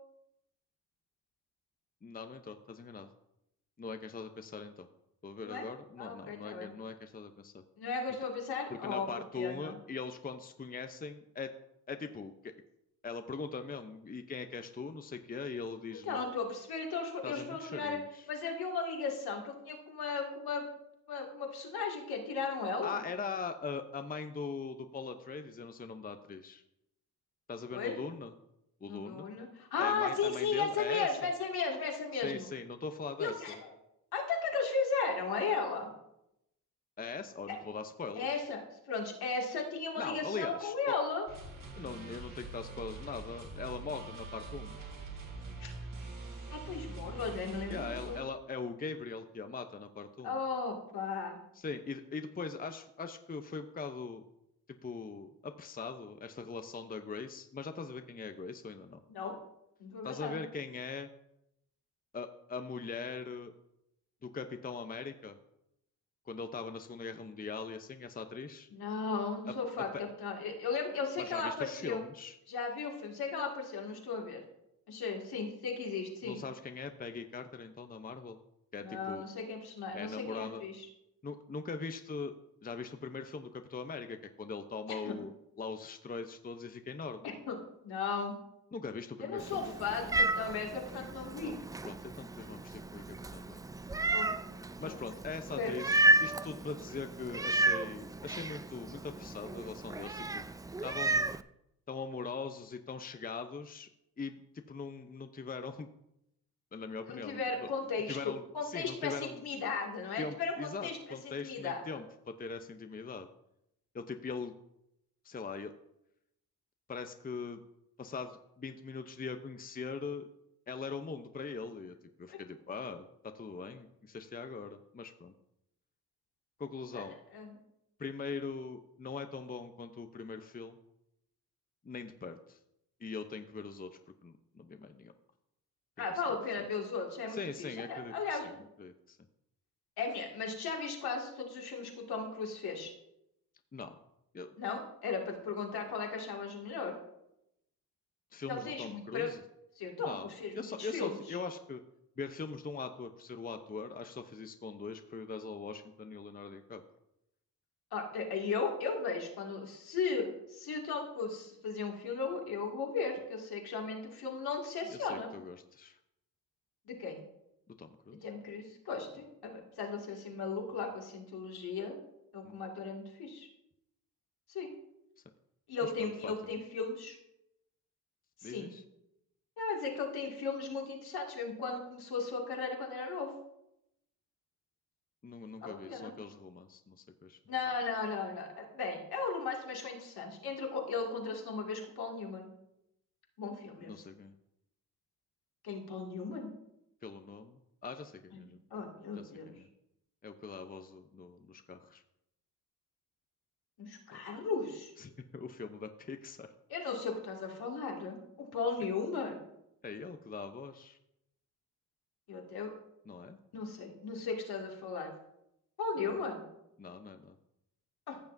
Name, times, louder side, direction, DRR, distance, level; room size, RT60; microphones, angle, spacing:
voice 1, 2.0-3.1 3.8-4.9 5.2-7.5 8.7-11.5 11.9-12.5 13.0-16.2 17.2-18.2 22.8-26.6 27.5-28.3 28.8-29.3 29.8-31.3 32.2-33.6 37.0-38.4 40.0-40.9 41.8-44.8 47.7-50.4 51.6-54.2 54.8-59.0 60.0-61.1 62.1-63.5 64.2-65.4 66.3-68.7 69.5-69.6 69.9-70.0 71.2-72.4 76.2-78.4 78.7-79.2 79.9-80.6 81.2-82.3 82.6-85.3 85.6-87.3 88.7-89.7 90.0-90.1 91.4-91.5 91.8-93.6 94.8-100.4 100.8-101.3 101.9-103.9 104.2-105.9 106.7-107.7 108.1-109.4 110.2-113.3 113.9-114.5 115.2-115.7 116.9-117.6 118.0-120.3 120.7-125.3 126.6-127.1 128.0-130.8 131.8-132.6 133.0-135.1 137.3-138.5 138.8-139.2 143.7-144.0 144.3-144.5 148.3-149.4 150.0-151.8 152.2-156.8 164.9-166.0 167.7-168.2 172.4-172.6 175.8-176.6 178.4-178.8 185.2-187.4 193.8-194.3 197.0-198.6 199.2-199.7 200.2-202.0 205.0-206.5 209.8-211.0 213.1-213.4 216.0-216.2 216.8-217.4, left 4 dB, 20° left, 8 dB, 0.7 m, -42 dB
voice 2, 6.0-6.7 7.8-9.1 9.3-9.8 16.1-18.0 18.3-20.7 21.1-23.0 27.7-28.0 28.9-32.5 33.2-33.7 34.1-35.9 37.5-37.6 38.1-38.6 38.9-41.3 45.6-45.7 46.5-48.2 50.2-51.4 59.1-59.4 59.8-60.4 68.7-72.0 72.5-74.4 74.9-76.4 78.8-80.9 84.9-85.1 87.2-87.6 87.8-88.3 89.2-91.6 94.1-94.6 94.8-95.0 95.6-95.8 107.1-111.0 111.2-111.8 122.3-122.4 126.9-127.0 127.3-127.6 136.0-138.5 140.0-142.9 144.6-146.9 148.5-149.3 149.8-151.4 157.9-165.3 166.9-167.2 168.2-172.0 172.3-173.5 174.5-174.7 175.7-177.2 178.4-178.7 179.6-183.3 185.6-186.1 187.5-192.5 193.4-193.9 195.6-196.5 198.3-199.6 203.8-204.9 206.7-209.4 212.3-212.7 213.5-215.1 215.8-216.4 218.1-218.2, left 5 dB, 70° left, 0 dB, 2.4 m, -36 dB
sound 1, 41.3-48.2, right 3 dB, 55° right, 2.9 m, -44 dB
Meow, 89.4-101.4, right 2 dB, 10° right, 0.4 m, -32 dB
15.0 x 6.9 x 2.7 m, 0.82 s
supercardioid pair, 60°, 39 cm